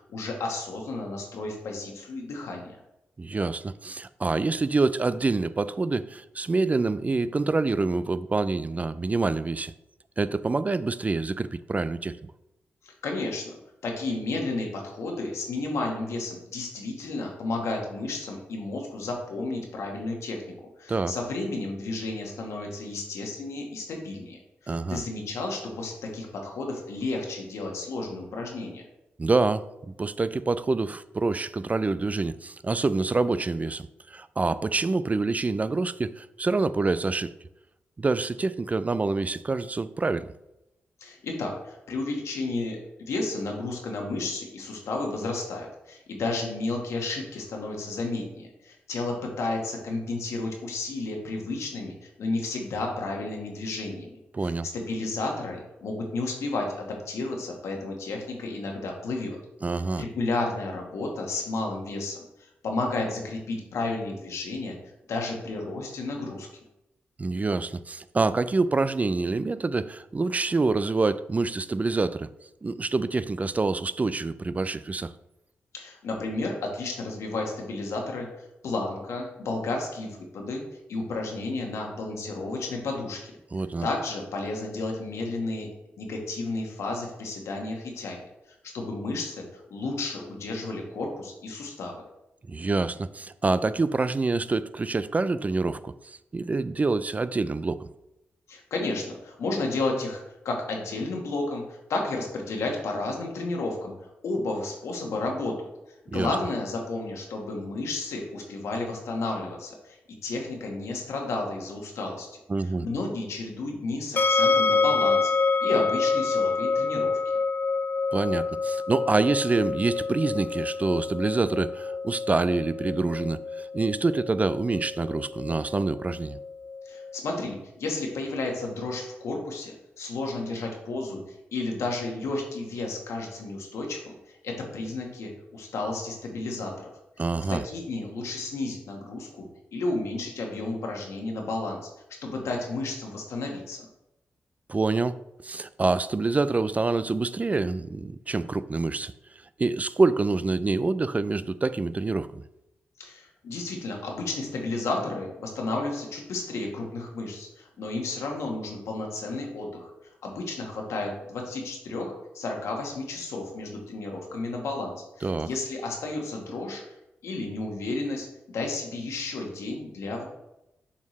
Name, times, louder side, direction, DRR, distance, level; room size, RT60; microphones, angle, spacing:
voice 1, 0.1-2.8 12.8-28.9 41.0-59.4 59.9-64.8 65.1-66.5 75.7-83.3 83.8-85.7 86.0-88.2 88.6-89.4 89.7-92.0 98.5-105.7 106.1-110.0 110.2-115.3 115.6-117.2 126.8-136.9 137.5-141.9 142.2-143.9 153.0-159.9 160.2-166.8 167.2-170.2, left 2 dB, 80° left, 1 dB, 1.3 m, -32 dB
voice 2, 3.2-9.7 10.2-12.2 20.9-21.1 24.7-25.0 29.2-37.3 38.0-40.3 54.3-54.7 59.6-60.0 67.2-72.3 72.6-75.1 83.5-83.9 92.5-97.9 106.1-106.3 112.5-112.9 118.1-126.4 137.2-137.6 144.7-145.2 145.4-149.1 149.6-152.4 165.2-165.5, right 3 dB, 30° right, 14 dB, 0.3 m, -26 dB
sound 1, 114.2-127.1, left 4 dB, 45° left, 0.5 m, -27 dB
7.0 x 4.4 x 3.2 m, 0.91 s
cardioid pair, 55°, 5 cm